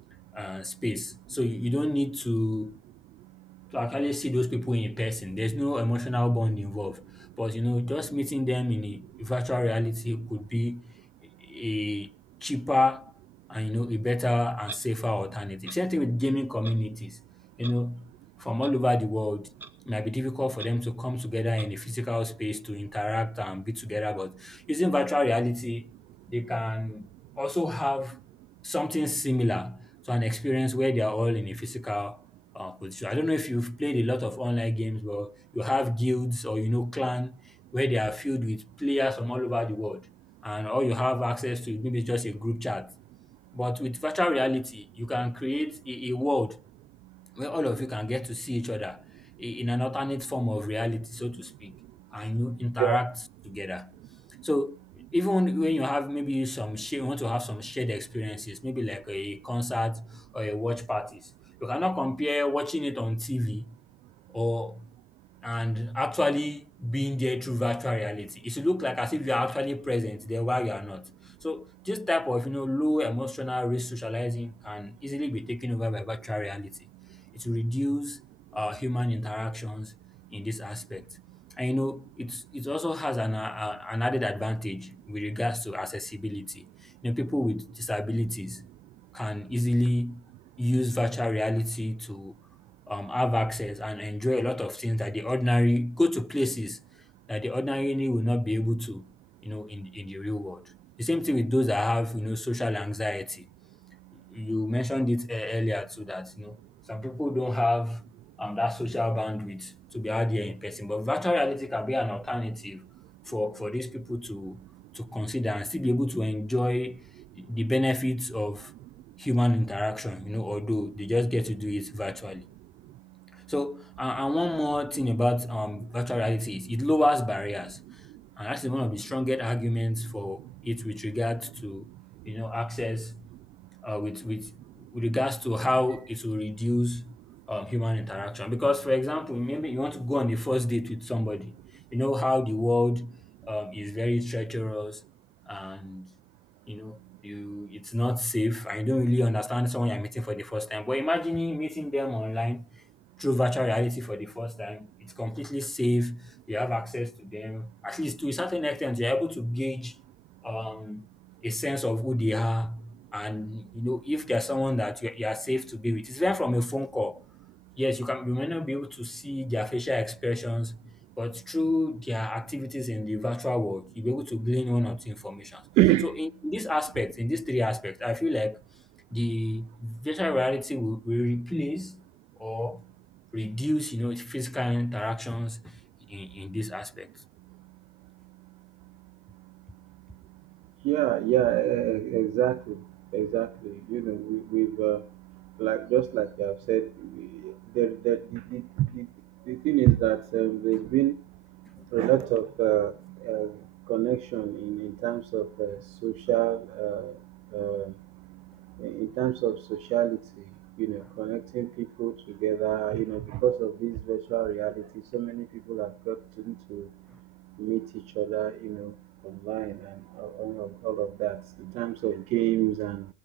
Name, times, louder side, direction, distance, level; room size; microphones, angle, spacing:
voice 1, 0.3-2.8 3.7-10.9 11.4-12.1 12.4-13.1 13.5-17.2 17.6-18.1 18.4-19.5 19.9-25.9 26.3-27.1 27.4-28.2 28.6-32.2 32.5-37.4 37.7-40.1 40.4-43.0 43.5-46.6 47.4-49.1 49.4-51.8 52.1-53.1 53.5-54.0 54.4-54.8 55.1-61.3 61.6-63.7 64.3-64.8 65.4-71.1 71.4-76.7 77.3-78.2 78.5-79.9 80.3-81.1 81.6-88.7 89.1-90.2 90.6-92.3 92.9-96.8 97.3-99.1 99.4-100.6 101.0-103.5 104.3-106.6 106.9-108.0 108.4-112.9 113.3-114.6 114.9-117.0 117.4-118.7 119.2-122.5 123.5-127.8 128.4-131.9 132.3-133.2 133.8-134.5 134.8-137.2 137.5-141.6 141.9-143.1 143.5-145.0 145.5-146.1 146.7-152.7 153.2-154.9 155.2-160.0 160.4-161.1 161.4-167.2 167.8-170.8 171.2-175.6 176.0-178.6 179.1-182.0 182.4-182.8 183.3-185.8 186.1-187.1 201.8-201.9, left 1 dB, ahead, 0.5 m, -29 dB
Clock, 14.7-14.8 15.6-15.8 16.6-16.8 17.6-17.7 18.6-18.7 19.6-19.7 20.6-20.7 21.6-21.7, right 3 dB, 15° right, 1.0 m, -39 dB
voice 2, 175.8-176.1 190.8-192.8 193.1-195.0 195.6-199.1 199.5-201.2 201.9-203.6 203.9-207.2 207.5-207.9 208.8-210.2 210.8-214.9 215.1-216.9 217.6-217.9 218.2-218.9 219.2-223.1, right 14 dB, 55° right, 0.7 m, -27 dB
19.0 x 6.7 x 5.8 m
supercardioid pair, 100°, 13 cm